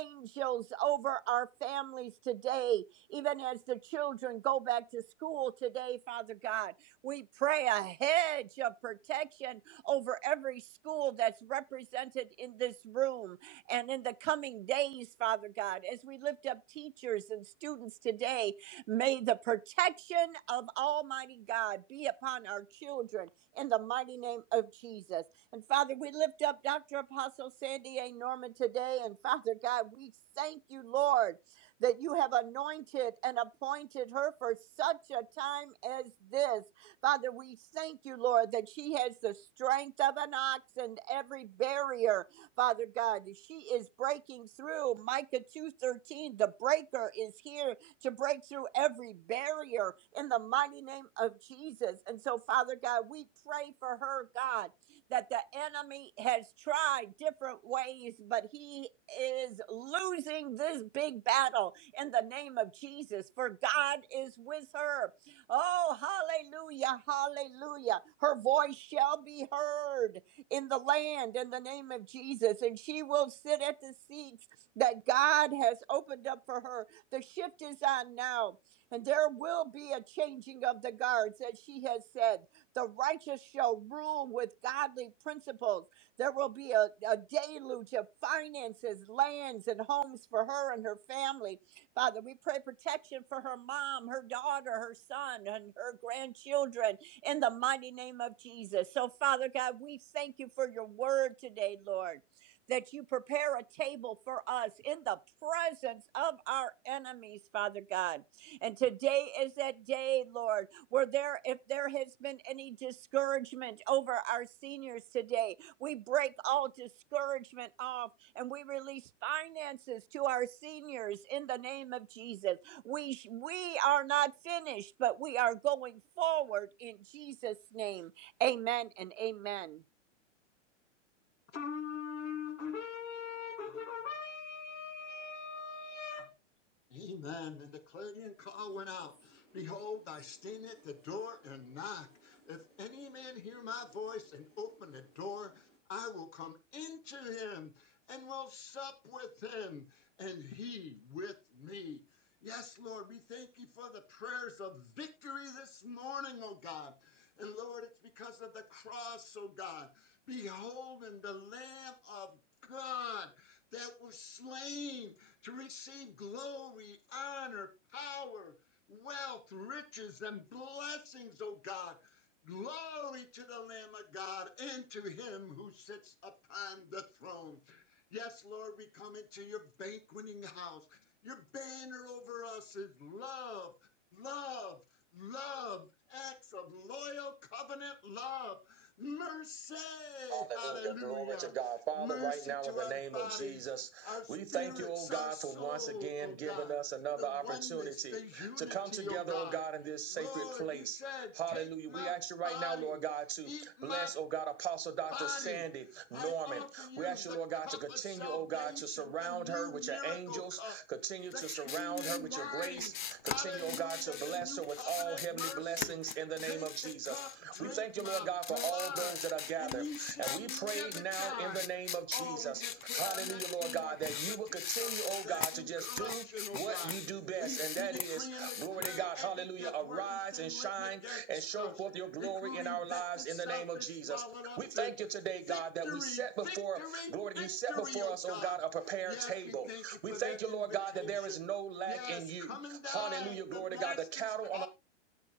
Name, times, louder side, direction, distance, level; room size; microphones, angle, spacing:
voice 1, 0.0-2.8 3.1-6.7 7.0-23.3 23.6-25.2 25.5-30.1 30.4-31.4 31.8-54.7 55.1-70.2 70.5-74.4 74.8-78.6 78.9-82.4 82.8-85.8 86.2-91.6 92.0-102.2 102.7-118.1 118.4-129.8, right 14 dB, 80° right, 0.5 m, -34 dB
voice 2, 131.5-136.4 136.9-152.0 152.4-168.5 168.9-183.7 184.1-184.8 185.1-191.5 192.0-193.7 194.0-196.7 197.2-199.6 200.1-202.1 202.4-203.0 203.5-204.1 205.1-205.6 206.1-207.4 207.6-210.8 211.3-212.9 213.3-219.1 219.6-221.7 222.1-226.9 227.4-231.7 232.2-234.9 235.5-238.6 239.1-240.6 240.9-241.4 241.9-244.7, left 5 dB, 75° left, 2.5 m, -44 dB
sound 1, 138.4-145.8, equal, 20° left, 4.8 m, -65 dB
voice 3, 190.3-201.0 201.3-222.6 222.9-226.3 226.5-234.2 234.6-244.7, right 9 dB, 60° right, 1.5 m, -38 dB
sound 2, 211.3-217.7 218.0-227.1 227.4-229.0, left 9 dB, 40° left, 0.5 m, -41 dB
19.0 x 7.7 x 2.2 m
hypercardioid pair, 175°, 37 cm